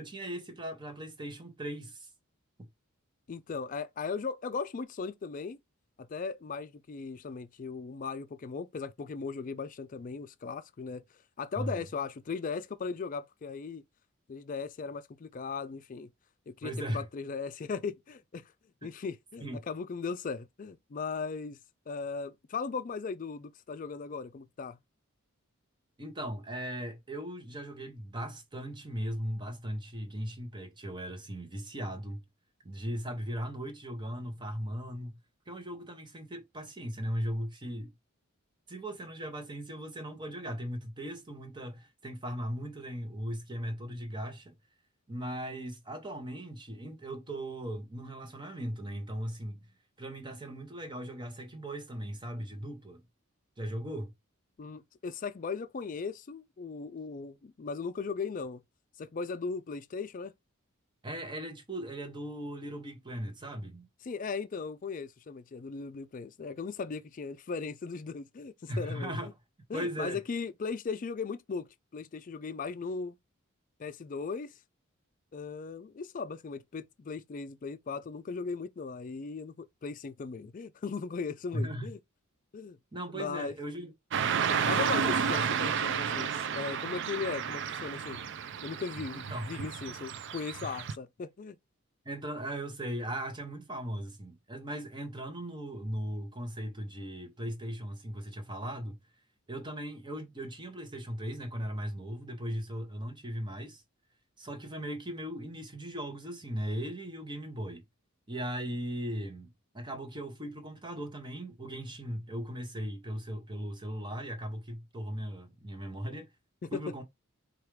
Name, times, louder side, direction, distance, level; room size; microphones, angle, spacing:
voice 1, 0.0-2.1 2.6-2.7 11.6-11.8 16.6-17.0 19.4-19.6 26.0-32.2 32.6-35.2 35.5-37.9 38.7-44.6 45.1-49.7 50.0-53.0 53.6-54.1 61.0-63.9 68.7-69.3 69.7-70.2 81.5-81.9 82.9-83.9 84.5-85.1 89.1-89.5 92.1-99.0 99.5-103.8 104.4-107.8 108.3-116.3 116.7-117.0, equal, 20° right, 0.8 m, -38 dB
voice 2, 3.3-5.6 6.0-11.0 11.4-13.8 14.3-16.1 16.5-18.4 18.8-21.6 21.9-24.8 54.6-58.6 59.0-60.3 64.0-69.3 69.7-73.2 73.8-74.5 75.3-82.0 82.5-82.8 83.1-83.5 84.5-88.2 88.6-91.6 116.6-116.8, left 5 dB, 40° left, 0.4 m, -38 dB
Car passing by / Traffic noise roadway noise, 84.1-90.9, right 7 dB, 55° right, 0.4 m, -31 dB
4.5 x 2.4 x 3.2 m
head